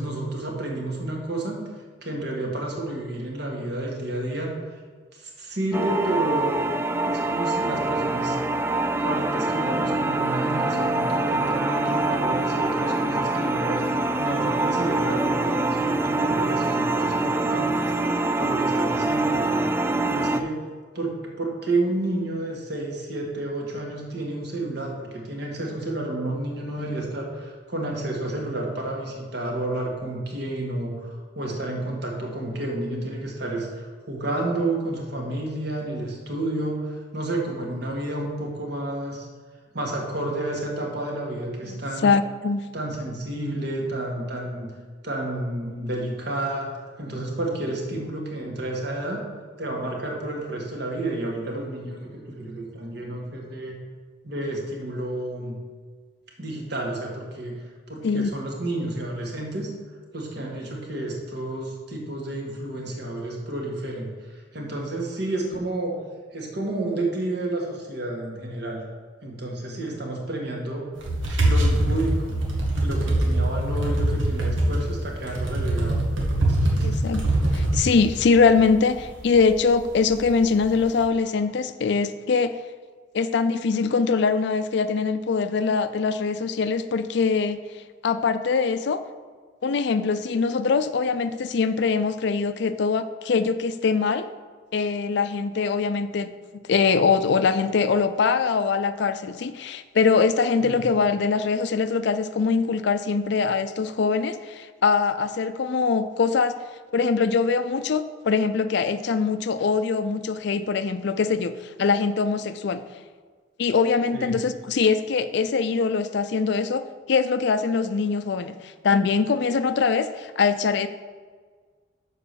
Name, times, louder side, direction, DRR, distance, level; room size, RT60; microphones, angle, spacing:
voice 1, 0.0-1.6 2.0-4.5 5.1-6.7 7.0-8.4 9.0-13.9 14.2-17.9 18.4-19.7 20.1-20.7 21.0-39.3 39.7-42.2 42.7-44.7 45.0-46.7 47.0-49.2 49.6-53.8 54.2-55.6 56.4-57.6 57.9-59.7 60.1-65.9 66.3-68.8 69.2-70.9 71.4-72.4 72.8-76.0 76.3-76.9 100.6-100.8 114.1-114.4, right 1 dB, 60° right, -1 dB, 1.8 m, -30 dB
sound 1, 5.7-20.4, right 2 dB, 10° right, 0.3 m, -24 dB
voice 2, 41.7-42.6 58.0-58.3 76.8-77.2 77.5-82.6 83.1-87.6 88.0-89.0 89.6-94.3 94.7-96.3 96.7-106.6 106.9-112.8 113.6-120.9, left 5 dB, 60° left, 12 dB, 0.4 m, -23 dB
Typing with bracelet On, 71.0-80.9, right 1 dB, 85° right, 1.6 m, -23 dB
6.8 x 4.9 x 6.9 m, 1.5 s
head